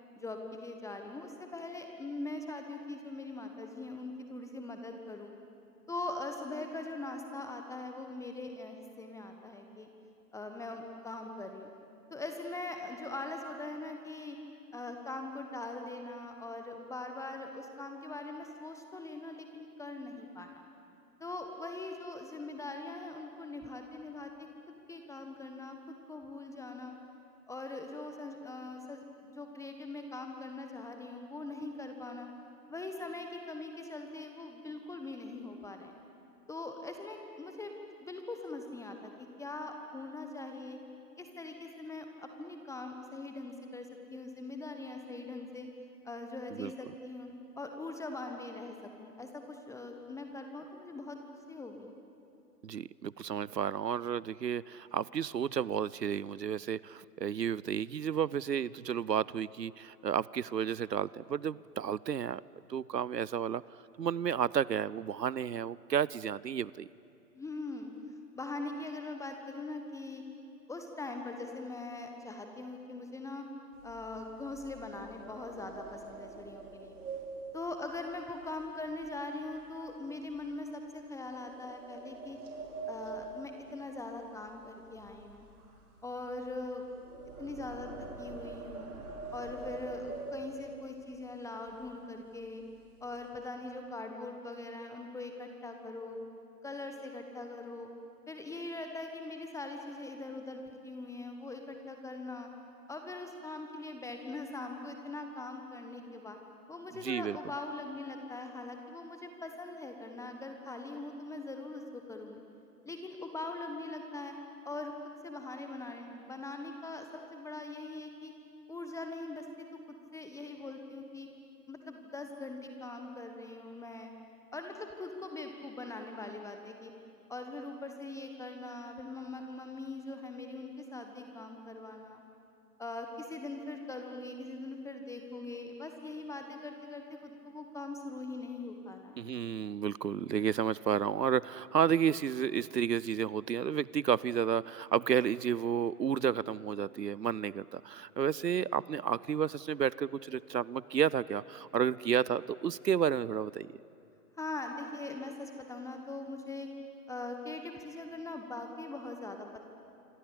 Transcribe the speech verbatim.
Job के लिए जा रही हूँ, उससे पहले मैं चाहती हूँ कि जो मेरी माताजी हैं उनकी थोड़ी-सी मदद करूँ। तो अ, सुबह का जो नाश्ता आता है वो मेरे अ, हिस्से में आता है कि अ, मैं काम कर रही हूँ। तो ऐसे में जो आलस होता है ना कि अ, काम को टाल देना और बार-बार उस काम के बारे में सोच तो लेना लेकिन कर नहीं पाना। तो वही जो ज़िम्मेदारियाँ हैं उनको निभाते-निभाते खुद के काम करना, खुद को भूल जाना और जो सच अ, सच जो क्रिएटिव मैं काम करना चाह रही हूँ वो नहीं कर पाना, वही समय की कमी के चलते वो बिल्कुल भी नहीं हो पा रहे हैं। तो ऐसे में मुझे बिल्कुल समझ नहीं आता कि क्या होना चाहिए? किस तरीके से मैं अपने काम सही ढंग से कर सकती हूँ, ज़िम्मेदारियाँ सही ढंग से अ, जो है जी बिल्कुल। सकती हूँ और ऊर्जावान भी रह सकूँ। ऐसा कुछ अ, मैं कर पाऊँ तो मुझे बहुत खुशी होगी। जी, बिल्कुल समझ पा रहा हूँ और देखिए आपकी सोच अब बहुत अच्छी लगी मुझे वैसे अ, ये भी बताइए कि जब आप ऐसे तो चलो बात हुई कि अ, आप किस वजह से टालते हैं, पर जब टालते हैं तो काम ऐसा वाला तो मन में आता क्या है? वो बहाने हैं, वो क्या चीज़ें आती हैं ये बताइए? हुँ, बहाने की अगर मैं बात करूँ ना कि उस टाइम पर जैसे मैं चाहती हूँ कि मुझे ना अ, घोंसले बनाने बहुत ज़्यादा पसंद है चिड़ियों के लिए। तो अगर मैं वो काम करने जा रही हूँ तो मेरे मन में सबसे ख़्याल आता है पहले कि अ, मैं इतना ज़्यादा काम करके आई हूँ और इतनी ज़्यादा थकी हुई हूँ और फिर कहीं से कोई चीज़ें लाओ ढूँढ कर के और पता नहीं जो कार्डबोर्ड वग़ैरह हैं उनको इकट्ठा करो, कलर्स इकट्ठा करो। फिर यही रहता है कि मेरी सारी चीज़ें इधर-उधर बिखरी हुई हैं, वो इकट्ठा करना और फिर उस काम के लिए बैठना शाम को इतना काम करने के बाद, वो मुझे जी, थोड़ा बिल्कुल। उबाऊ लगने लगता है। हालाँकि वो मुझे पसंद है करना, अगर खाली हूँ तो मैं ज़रूर उसको करूँगी। लेकिन उबाऊ लगने लगता है और खुद से बहाने बनाने बनाने का सबसे बड़ा यही है कि ऊर्जा नहीं बचती तो खुद से यही बोलती हूँ कि मतलब दस घंटे काम कर रही हूँ मैं और मतलब खुद को बेवकूफ़ बनाने वाली बात है कि और फिर ऊपर से ये करना, फिर मम्मा मम्मी जो है मेरी उनके साथ भी काम करवाना। अ, किसी दिन फिर करूँगी, किसी दिन फिर देखूँगी। बस यही बातें करते-करते खुद को वो काम शुरू ही नहीं हो पा रहा है। हुँ, बिल्कुल। देखिए समझ पा रहा हूँ और हाँ, देखिए इस चीज़ इस तरीके से चीज़ें होती हैं तो व्यक्ति काफ़ी ज़्यादा आप कह लीजिए वो ऊर्जा खत्म हो जाती है, मन नहीं करता। वैसे आपने आखिरी बार सच में बैठकर कुछ रचनात्मक किया था क्या? और अगर किया था तो उसके बारे में थोड़ा बताइए? हाँ, देखिए मैं सच बताऊँ ना तो मुझे अ, क्रिएटिव चीज़ें करना वाक़ई बहुत ज़्यादा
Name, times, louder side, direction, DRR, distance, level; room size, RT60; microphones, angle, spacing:
voice 1, 0.1-5.3 5.9-9.9 10.3-11.7 12.1-14.4 14.7-20.6 21.2-24.5 24.9-26.9 27.5-32.3 32.7-35.9 36.5-37.7 38.0-40.8 41.2-42.1 42.4-45.7 46.0-47.3 47.6-51.2 51.5-51.9 67.3-67.9 68.3-70.2 70.7-73.5 73.8-77.0 77.5-82.4 82.9-85.5 86.0-86.8 87.4-87.9 88.2-88.9 89.3-92.6 93.0-96.2 96.6-97.9 98.3-102.5 102.9-106.4 106.7-112.4 112.8-114.3 114.6-117.1 117.3-118.3 118.7-121.3 121.7-124.1 124.5-126.9 127.3-132.2 132.8-139.2 154.4-156.7 157.1-159.6, left 2 dB, 5° left, 4 dB, 1.2 m, -42 dB
voice 2, 52.6-62.4 62.7-63.6 64.0-66.9 107.0-107.4 139.2-153.7, right 8 dB, 90° right, 22 dB, 0.6 m, -31 dB
sound 1, 73.7-79.1 79.4-79.7 80.2-80.4 81.2-84.5 84.8-91.0 91.6-91.7 92.0-92.3 92.6-93.3, right 3 dB, 65° right, 5.3 m, -45 dB
27.0 x 24.5 x 8.6 m, 2.7 s
figure-of-eight pair, 120°, 48 cm